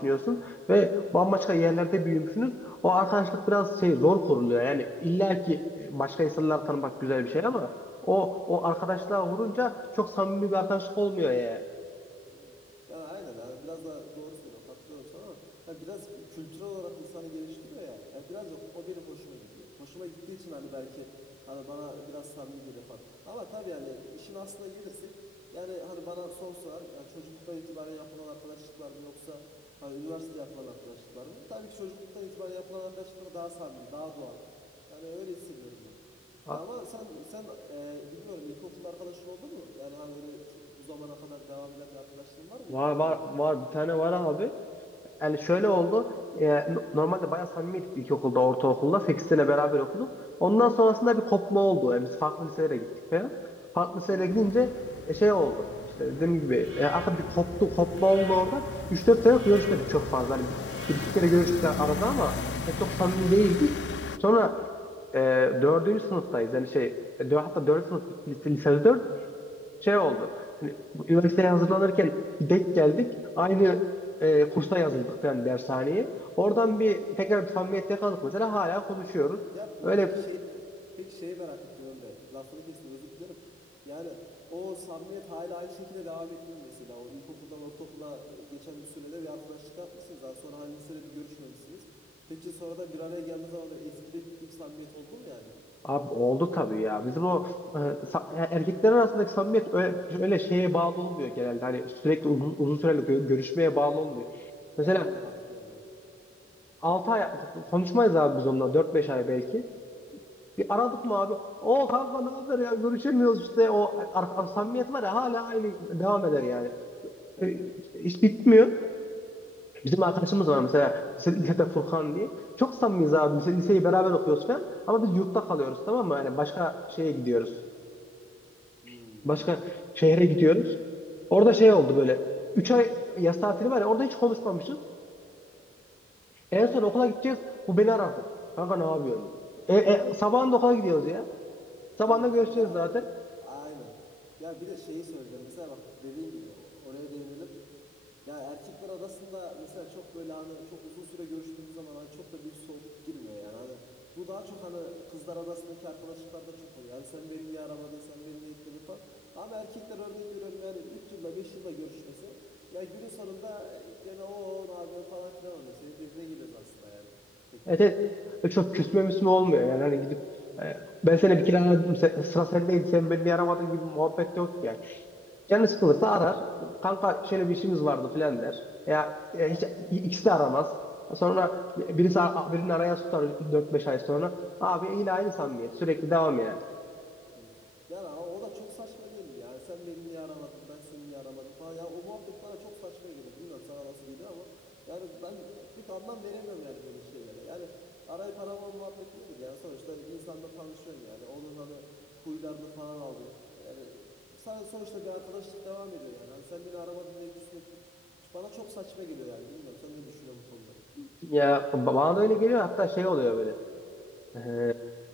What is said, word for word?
düşünüyorsun ve bambaşka yerlerde büyümüşsünüz. O arkadaşlık biraz şey zor kuruluyor. Yani illa ki başka insanlar tanımak güzel bir şey ama o o arkadaşlığa vurunca çok samimi bir arkadaşlık olmuyor yani. Ya aynen abi, biraz da doğru söylüyorsun, katılıyorum sana ama yani biraz kültürel olarak insanı geliştiriyor ya. Yani birazcık o benim hoşuma gidiyor. Hoşuma gittiği için hani belki hani bana biraz samimi geliyor falan. Ama tabii yani işin aslına gelirsek yani hani bana sorsalar yani çocukluktan itibaren yapılan arkadaşlıklar mı yoksa hani üniversitede yapılan arkadaşlıklar mı? Tabii ki çocukluktan itibaren yapılan arkadaşlıklar daha samimi, daha doğal. Yani öyle hissediyorum ben. Ha. Ama sen sen e, bilmiyorum ilkokulda arkadaşın oldu mu? Yani hani öyle bu zamana kadar devam eden bir arkadaşlığın var mı? Var var var bir tane var abi. Yani şöyle oldu. E, normalde bayağı samimiydik ilkokulda, ortaokulda. sekiz sene beraber okuduk. Ondan sonrasında bir kopma oldu. Yani biz farklı liselere gittik falan. Farklı liselere gidince e, şey oldu. İşte dediğim gibi e, artık bir koptu, kopma oldu orada. üç dört sene görüşmedik çok fazla. Yani bir iki kere görüştük arada ama e, çok samimi değildik. Sonra e, dördüncü sınıftayız. Yani şey, e, hatta dördüncü sınıf lisede dört şey oldu. Yani, üniversiteye hazırlanırken denk geldik. Aynı e, kursa yazıldık yani dershaneye. Oradan bir tekrar bir samimiyet yakaladık mesela, hala konuşuyoruz. Ya, öyle şey, peki şeyi merak ettim Önder. Lafını kestim, özür dilerim. Yani o samimiyet hala aynı şekilde devam etti mi mesela? O ilkokuldan ortaokula geçen bir sürede bir arkadaşlık yapmışsınız. Daha sonra hani lisede bir görüşmemişsiniz. Peki sonradan bir araya geldiği zaman eskide bir samimiyet oldu mu yani? Abi oldu tabii ya. Bizim o e, erkekler arasındaki samimiyet öyle, öyle şeye bağlı olmuyor genelde. Hani sürekli uzun, uzun süreli görüşmeye bağlı olmuyor. Mesela altı ay konuşmayız abi biz onunla, dört beş ay belki. Bir aradık mı abi? O kanka ne haber ya, görüşemiyoruz işte, o samimiyet var ya hala aynı devam eder yani. Hiç bitmiyor. Bizim arkadaşımız var mesela, lisede Furkan diye. Çok samimiyiz abi, lise, liseyi beraber okuyoruz falan. Ama biz yurtta kalıyoruz, tamam mı? Yani başka şeye gidiyoruz. Başka şehre gidiyoruz. Orada şey oldu böyle, üç ay yaz tatili var ya, orada hiç konuşmamışız. En son okula gideceğiz, bu beni aradı. Kanka ne yapıyorsun? E, e, sabahında okula gidiyoruz ya. Sabahında görüşeceğiz zaten. Aynen. Ya bir de şeyi söyleyeceğim. Mesela bak dediğin gibi oraya değinelim. Ya erkekler arasında mesela çok böyle hani çok uzun süre görüştüğümüz zaman hani çok da bir soğukluk girmiyor yani. Hani bu daha çok hani kızlar arasındaki arkadaşlıklarda çok oluyor. Yani sen beni niye aramadın, sen beni niye etmedin falan. Ama erkekler örnek veriyorum yani üç yılda beş yılda görüşmesi. Ya günün sonunda gene o ne yapıyor falan filan oluyor. Senin dediğine geliyoruz aslında yani. Evet, evet. Çok küsme müsme olmuyor yani, hani gidip ben seni bir kere aradım, sıra sendeydi, sen beni niye aramadın gibi muhabbet yok yani. Canı sıkılırsa arar, kanka şöyle bir işimiz vardı filan der. Ya, ya hiç ikisi de aramaz. Sonra birisi birini araya tutar dört beş ay sonra. Abi yine aynı samimiyet, sürekli devam yani. Yani o da çok saçma değil mi yani? Sen beni niye aramadın, ben seni niye aramadım falan. Ya o muhabbet bana çok saçma geliyor. Bilmiyorum sana nasıl geliyor ama yani ben pek anlam veremiyorum yani böyle şeylere. Yani arayıp arama muhabbeti nedir yani? Sonuçta insanla tanışıyorsun yani. Onun hani huylarını falan alıyorsun. Yani sonuçta bir arkadaşlık devam ediyor yani. Hani sen beni aramadın diye küsmek bana çok saçma geliyor yani. Bilmiyorum sen ne düşünüyorsun bu konuda? Ya bana da öyle geliyor, hatta şey oluyor böyle. Ee,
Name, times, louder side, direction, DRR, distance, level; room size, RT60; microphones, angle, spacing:
voice 1, 0.0-7.7 8.0-11.6 36.5-36.6 42.7-44.5 45.2-50.1 50.4-52.9 53.1-53.3 53.7-54.8 55.1-55.7 56.0-58.6 58.9-60.5 60.9-63.7 64.2-64.6 65.1-66.9 67.2-69.0 69.8-73.8 74.2-79.4 79.8-80.1 95.8-104.5 104.8-105.1 106.8-109.6 110.6-116.7 117.4-117.6 117.9-118.7 119.8-122.3 122.6-127.6 128.9-129.0 129.2-130.8 131.3-132.2 132.5-134.8 136.5-137.4 137.7-138.2 138.6-139.3 139.7-141.3 142.0-143.0 167.7-168.0 168.4-170.2 170.6-175.0 175.5-176.4 176.8-180.7 181.1-184.3 184.6-186.6 211.0-213.5 214.3-214.7, left 1 dB, 10° left, 5 dB, 0.6 m, -25 dB
voice 2, 12.3-21.1 21.5-25.2 25.5-29.5 29.8-34.4 34.9-35.9 36.5-43.2 54.1-54.8 79.0-80.6 81.0-95.5 104.8-105.8 117.4-117.5 128.8-129.5 142.1-142.3 142.5-142.8 143.4-143.9 144.4-147.5 148.3-153.8 154.1-162.4 162.7-167.2 167.5-167.9 174.6-174.7 176.1-176.3 179.4-179.7 187.3-194.5 194.9-197.7 198.1-201.9 202.2-204.0 204.3-207.7 208.3-210.7, left 1 dB, 20° right, 4 dB, 2.3 m, -43 dB
sound 1, 54.3-64.2, left 5 dB, 70° left, 0.5 m, -36 dB
sound 2, 56.6-57.4 58.0-58.7 59.3-60.1 60.7-61.4, equal, 80° right, 3.4 m, -41 dB
28.0 x 21.0 x 9.5 m, 3.0 s
head